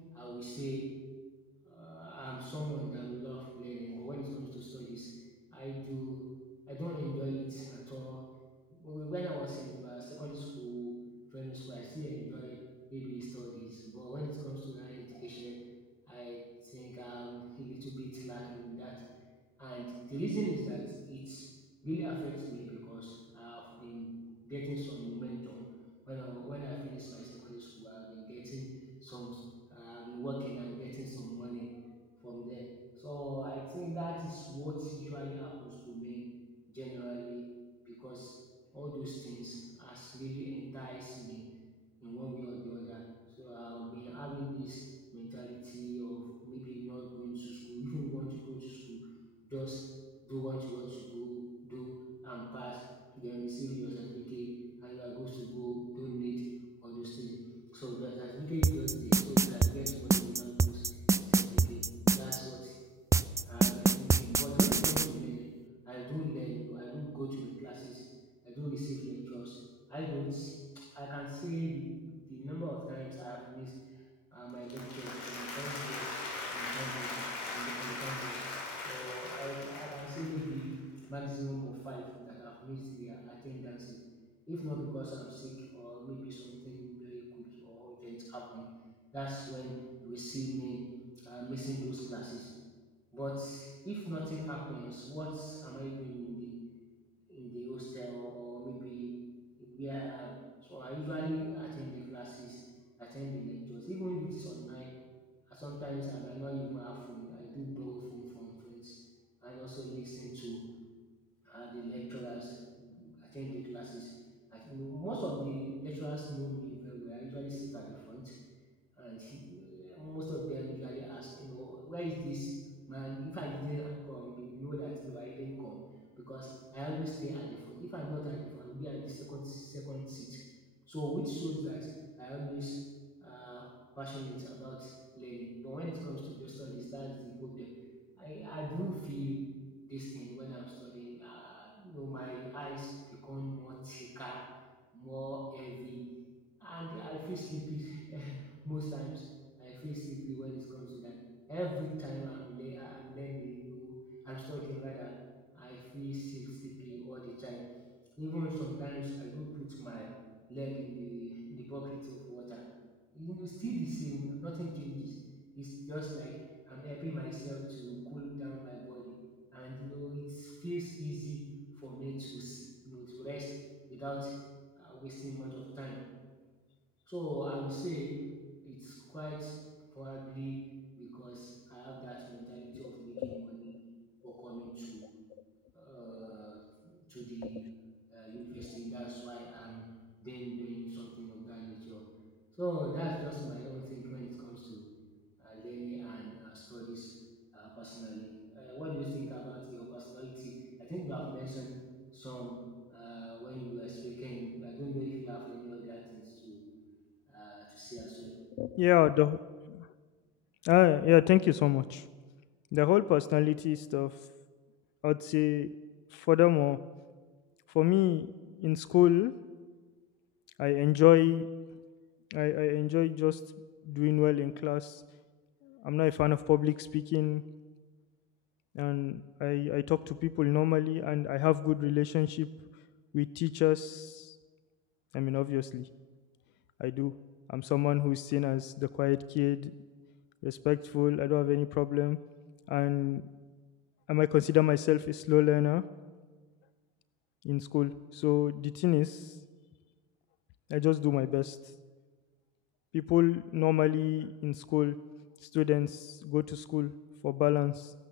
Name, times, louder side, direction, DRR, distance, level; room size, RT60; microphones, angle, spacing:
voice 1, 0.1-0.9 1.6-6.3 6.7-8.3 8.7-11.0 11.3-12.6 12.9-15.7 16.1-19.1 19.6-25.7 26.1-31.9 32.2-36.4 36.7-37.5 37.8-38.4 38.7-41.6 42.0-49.1 49.4-49.9 50.2-52.0 52.2-56.6 56.8-61.0 61.2-62.8 63.5-65.6 65.8-68.1 68.4-74.0 74.3-78.5 78.8-80.7 81.0-84.0 84.5-88.7 89.1-92.6 93.1-96.6 97.3-99.3 99.6-102.7 103.0-105.0 105.5-109.1 109.4-110.7 111.4-114.2 114.5-118.4 119.0-125.9 126.2-130.5 130.9-132.9 133.2-137.7 138.2-139.5 139.8-144.6 144.9-146.2 146.6-149.3 149.6-155.2 155.5-157.8 158.2-162.7 163.1-165.2 165.5-166.4 166.7-169.2 169.5-174.5 174.8-176.1 177.1-178.3 178.6-179.7 179.9-180.7 181.0-183.9 184.2-185.1 185.7-187.8 188.1-189.9 190.2-192.0 192.6-194.8 195.4-197.2 197.5-201.8 202.1-206.6 207.3-208.4, right 1 dB, 15° left, -6 dB, 6.1 m, -42 dB
sound 1, 58.6-62.4 63.1-65.1, right 4 dB, 15° right, 0.5 m, -25 dB
Applause, 74.5-80.7, left 3 dB, 80° left, 5.7 m, -40 dB
voice 2, 208.6-209.4 209.7-209.9 210.6-212.0 212.7-214.1 215.0-215.7 216.1-216.8 217.7-218.3 218.6-219.3 220.6-221.4 222.3-223.4 223.9-225.0 225.7-227.4 228.7-232.5 233.1-234.4 235.1-235.8 236.8-237.1 237.5-239.7 240.4-242.2 242.7-243.2 244.1-245.8 247.4-249.4 250.7-251.6 252.9-255.0 255.4-256.9 257.2-257.9, left 16 dB, 55° left, 17 dB, 0.4 m, -27 dB
15.0 x 11.5 x 6.9 m, 1.4 s
hypercardioid pair, 90°, 21 cm